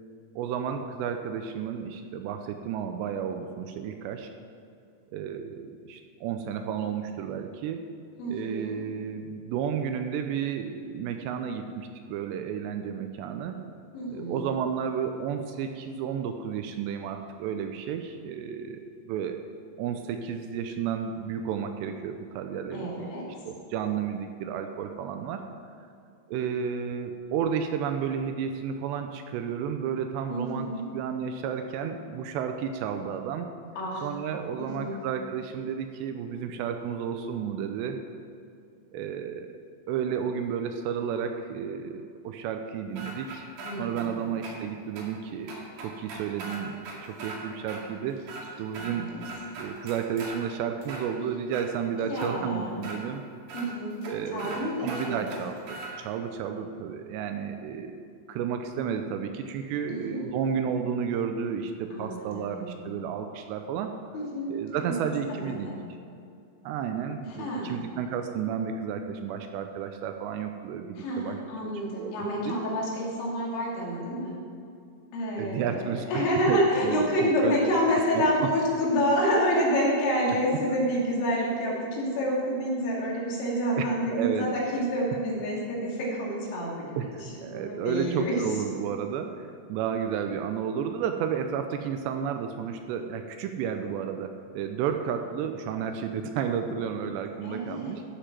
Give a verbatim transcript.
O zaman kız arkadaşımın, işte, bahsettiğim ama bayağı oldu sonuçta ilk aşk. Eee, işte, on sene falan olmuştur belki. Hı hı. Eee, doğum gününde bir mekâna gitmiştik, böyle, eğlence mekânı. Hı Eee, o hı. zamanlar, böyle, on sekiz on dokuz yaşındayım artık, öyle bir şey. Eee, böyle, on sekiz yaşından büyük olmak gerekiyor bu tarz yerlere gitmek için. İşte, Evet. canlı müziktir, alkol falan var. Eee, orada, işte, ben, böyle, hediyesini falan çıkarıyorum. Böyle, tam Hı romantik bir hı. an yaşarken bu şarkıyı çaldı adam. Ah! Sonra o Hı zaman kız hı. arkadaşım dedi ki, "Bu bizim şarkımız olsun mu?" dedi. Eee, öyle o gün, böyle, sarılarak, eee, o şarkıyı dinledik. Hı Sonra ben adama, hı. işte, gittim dedim ki, "Çok iyi söyledin, çok keyifli bir şarkıydı. İşte, bu bizim, eee, kız arkadaşımla şarkımız oldu. Rica etsem bir daha Ya! çalar mısın?" dedim. Hı hı. Çaldı Eee, mı sonra bir daha peki? çaldı. Çaldı, çaldı tabii. Yani, eee, kırmak istemedi tabii ki. Çünkü, Hı eee, hı. doğum günü olduğunu gördü, işte, pastalar, işte, böyle, alkışlar falan. Hı Eee, hı. zaten Kızdı sadece tabii. ikimizdik. Aynen. Eee, He. ikimizden kastım ben ve kız arkadaşım. Başka arkadaşlar falan yoktu. Böyle, He birlikte he, başka yere anladım. çıkıp Ya, gittik. mekânda başka insanlar vardı ama, değil mi? Eee, diğer türlü sıkıntı yok. Eee, Yok, hani, bö kontrol mekân mesela boştu da öyle denk geldi, size bir güzellik yaptı. Kimse yoktu deyince öyle bir şey canlandı da gözümde. Evet. Zaten kimse yoktu, biz ne istediysek onu çaldı gibi Evet, düşündüm. öyle çok güzel İyiymiş. olurdu bu arada. Daha güzel bir anı olurdu da tabii etraftaki insanlar da sonuçta ya, küçük bir yerdi bu arada. Eee, dört katlı, şu an her şeyi detaylı hatırlıyorum, öyle aklımda kalmış. He.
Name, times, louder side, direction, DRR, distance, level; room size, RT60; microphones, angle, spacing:
voice 1, 0.4-4.3 5.1-7.9 8.3-13.6 14.1-19.4 19.8-25.5 26.3-33.5 34.0-38.0 38.9-39.6 39.9-43.4 43.8-49.1 49.6-53.2 54.0-64.0 64.5-65.7 66.6-72.5 75.4-78.5 83.8-84.5 87.0-98.0, right 7 dB, 80° right, 6 dB, 2.6 m, -32 dB
voice 2, 8.2-8.8 13.9-14.5 22.7-23.2 30.3-30.9 33.8-34.1 34.6-35.0 43.6-44.2 48.8-49.1 52.0-52.7 53.5-54.0 54.3-55.3 59.9-60.3 61.9-62.7 64.1-64.5 64.8-65.0 65.3-65.8 67.4-67.8 71.0-74.4 75.1-86.9 87.5-88.4 97.4-98.0, equal, 80° left, -4 dB, 4.7 m, -28 dB
sound 1, 43.0-44.0 44.4-44.5 45.0-45.1 45.5-47.4 47.7-47.8 48.2-48.9 49.2-50.4 50.8-51.7 52.2-52.3 52.8-53.0 53.5-53.6 54.0-54.1 54.4-54.6 54.9-55.9, right 3 dB, 65° right, 4.0 m, -40 dB
13.5 x 7.0 x 5.9 m, 2.5 s
omnidirectional pair, 5.3 m